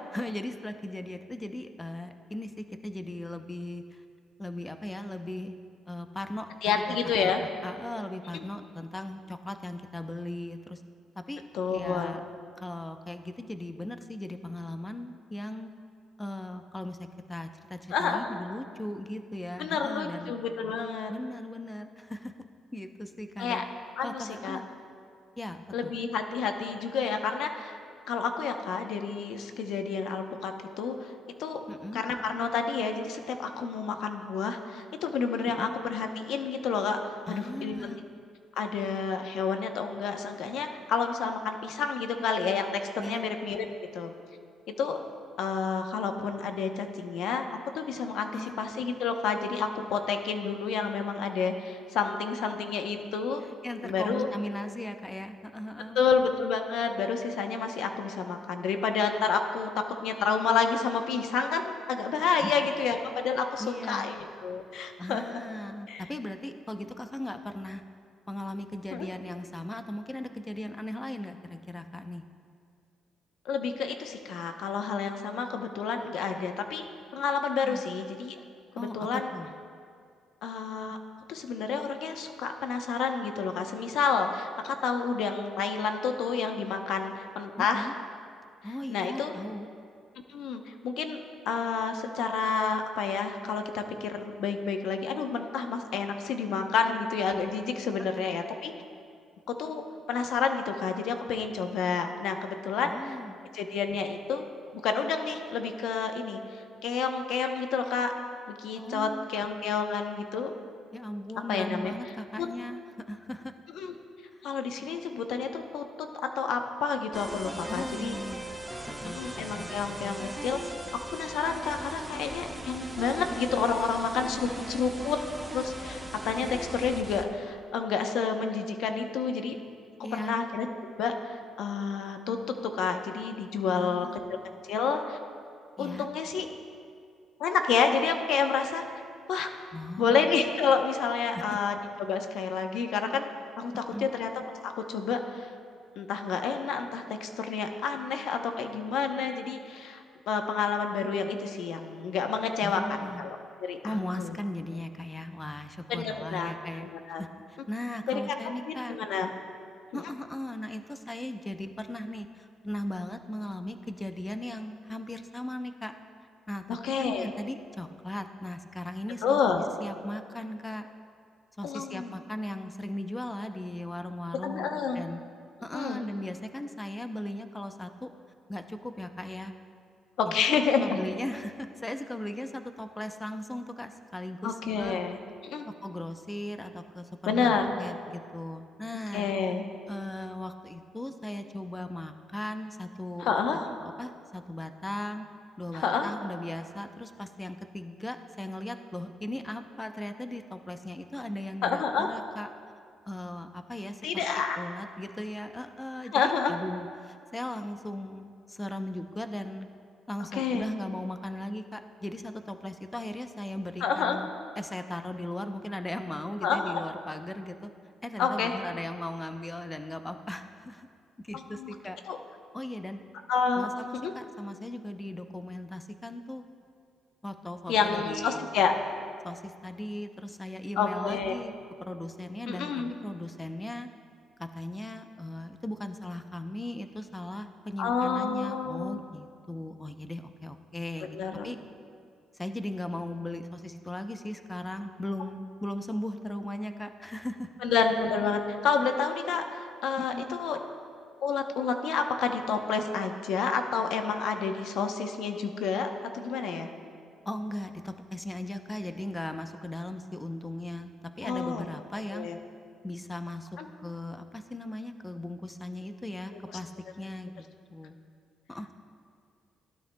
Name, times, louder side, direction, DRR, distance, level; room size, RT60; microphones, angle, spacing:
voice 1, 0.1-4.0 4.4-5.6 5.9-10.8 11.1-12.2 12.6-15.7 16.2-20.3 21.1-22.3 22.7-23.6 24.0-24.7 25.4-25.9 31.7-32.0 35.5-35.7 37.3-38.0 43.0-43.3 48.3-48.6 53.4-56.0 62.4-62.5 63.6-64.1 65.0-67.8 68.3-72.2 77.6-77.8 78.8-79.5 87.6-87.9 88.6-89.7 96.9-97.0 98.1-98.3 102.8-103.4 108.8-109.3 110.9-112.8 113.1-113.5 114.3-114.5 117.7-118.5 119.0-119.2 124.4-124.7 130.0-130.4 133.7-134.2 135.8-136.1 139.7-140.4 141.3-141.6 143.9-144.1 152.6-153.2 153.8-159.0 159.9-165.9 166.2-169.4 169.8-170.9 171.6-175.2 175.6-178.1 178.5-179.5 180.2-185.0 185.7-189.3 189.9-193.3 193.8-195.3 195.6-202.5 203.1-209.7 210.1-214.3 214.6-217.7 218.0-220.9 221.2-222.0 222.5-223.0 223.6-226.4 227.2-228.4 229.2-231.5 231.8-233.9 234.4-241.2 241.4-241.6 242.3-247.5 250.0-250.4 257.3-262.3 262.8-263.5 263.8-266.7 267.0-267.4 267.7-268.0 268.5-268.7, left 1 dB, 15° left, 7 dB, 0.6 m, -38 dB
voice 2, 6.6-7.4 8.3-8.4 11.5-12.2 17.9-18.2 19.6-21.1 23.4-23.6 24.0-24.6 25.7-27.8 28.1-31.1 31.4-31.6 31.9-37.0 37.3-37.9 38.6-42.8 43.1-43.7 43.9-44.1 44.7-45.0 45.4-47.4 47.7-53.4 53.8-54.3 55.9-65.4 65.9-66.0 68.9-69.1 73.4-76.8 77.1-78.4 78.7-79.3 80.4-81.0 81.3-87.9 88.6-89.3 90.3-91.2 91.5-98.7 99.5-103.2 103.5-104.4 104.8-108.1 108.5-110.5 111.5-111.9 112.4-112.5 113.8-113.9 114.4-116.1 116.4-118.2 119.1-120.6 121.1-125.2 125.5-129.6 130.1-130.7 131.0-132.4 132.6-134.1 134.7-135.2 135.8-136.5 137.4-139.0 139.3-139.5 140.0-143.3 143.6-144.3 144.6-145.5 146.0-154.4 155.9-157.2 158.1-158.2 158.7-159.3 159.9-160.0 166.7-167.3 169.2-169.7 171.6-172.1 174.4-175.0 175.7-176.0 180.2-180.8 184.4-185.2 185.4-185.7 187.3-187.7 189.1-189.6 193.2-193.7 195.8-196.1 201.6-202.1 204.0-204.6 206.1-206.5 210.3-210.6 213.8-214.2 216.4-216.8 218.2-218.5 221.3-221.7 222.1-222.2 223.3-223.7 223.9-224.1 227.7-228.8 230.8-231.3 232.5-232.9 237.8-239.0 241.1-241.5 247.6-250.6 251.2-256.7 261.2-261.7 262.1-262.4 263.6-263.7 266.3-266.4, left 6 dB, 80° left, 6 dB, 0.8 m, -29 dB
sound 1, 117.1-127.2, right 1 dB, 10° right, 1.0 m, -39 dB
17.0 x 12.0 x 2.2 m, 2.3 s
cardioid pair, 90°, 0 cm